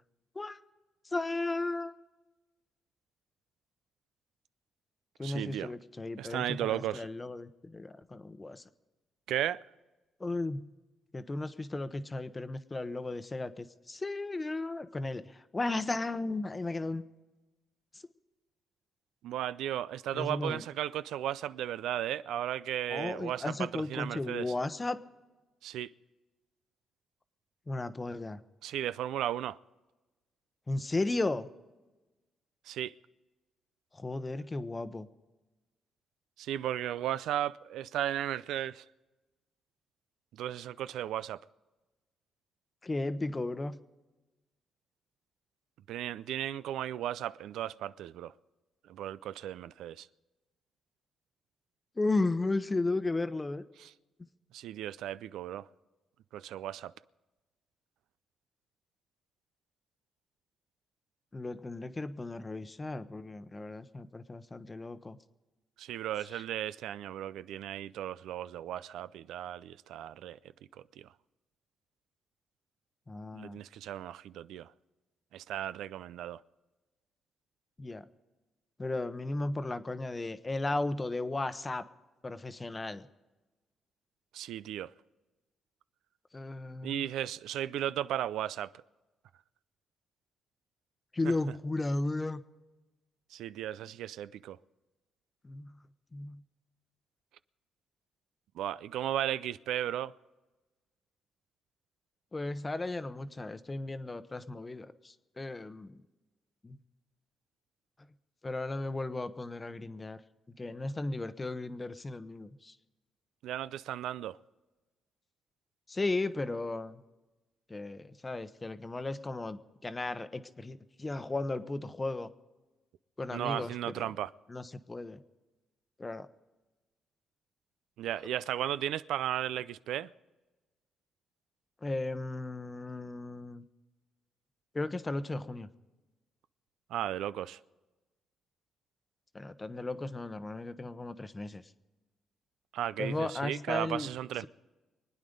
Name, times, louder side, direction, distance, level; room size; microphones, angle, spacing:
voice 1, 1.0-1.9 5.2-8.6 10.2-10.7 11.1-17.0 20.1-20.6 22.9-25.0 27.7-28.4 30.7-31.5 33.9-35.1 42.8-43.8 52.0-53.7 61.3-65.2 66.3-66.4 73.1-73.6 77.8-78.0 78.8-81.9 82.2-83.1 86.3-87.0 91.1-92.4 95.4-95.7 96.1-96.4 102.3-106.0 106.6-106.8 108.4-110.2 110.6-112.7 115.9-117.0 117.7-122.3 123.2-124.1 124.5-125.2 126.0-126.3 131.8-133.6 134.7-135.7 139.3-141.6 143.0-144.1, left 2 dB, 20° left, 0.9 m, -35 dB
voice 2, 5.2-5.7 6.2-7.1 9.3-9.6 19.2-24.5 25.6-25.9 28.6-29.6 32.7-32.9 36.4-38.8 40.4-41.4 45.9-48.3 48.9-50.1 53.8-53.9 54.5-55.7 56.3-56.9 65.8-70.4 71.0-71.1 73.3-74.7 75.3-76.4 84.3-84.9 86.8-88.7 91.2-91.3 93.3-94.6 98.6-100.1 113.4-114.4 123.3-124.3 128.0-130.1 136.9-137.6 142.7-144.5, right 12 dB, 85° right, 0.4 m, -35 dB
24.5 x 9.4 x 5.2 m
cardioid pair, 90°, 0 cm